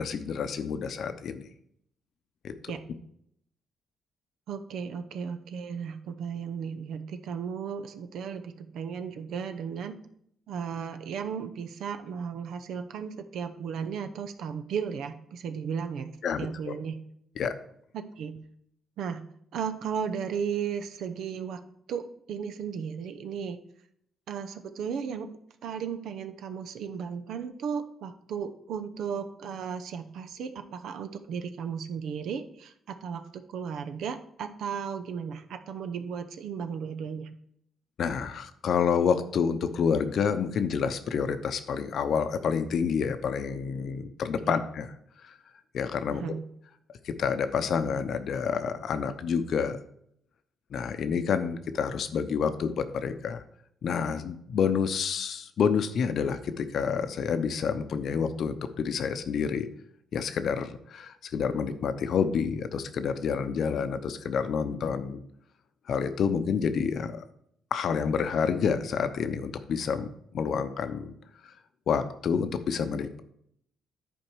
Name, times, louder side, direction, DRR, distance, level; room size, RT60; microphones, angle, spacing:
voice 1, 0.0-1.4 2.4-2.5 16.2-16.7 17.4-17.5 38.0-44.9 45.2-45.4 45.7-46.2 47.0-49.8 50.7-53.4 53.8-59.7 60.1-65.2 65.9-67.2 67.7-71.1 71.4-71.5 71.9-73.2, left 6 dB, 60° left, 10 dB, 0.7 m, -28 dB
voice 2, 4.5-10.0 10.5-16.1 16.4-17.0 17.9-18.4 19.0-19.2 19.5-21.6 21.9-23.6 24.3-25.3 25.6-37.3 44.4-44.6 46.1-46.4, right 7 dB, 75° right, 9 dB, 0.7 m, -35 dB
11.0 x 4.5 x 4.6 m, 0.72 s
cardioid pair, 115°, 0 cm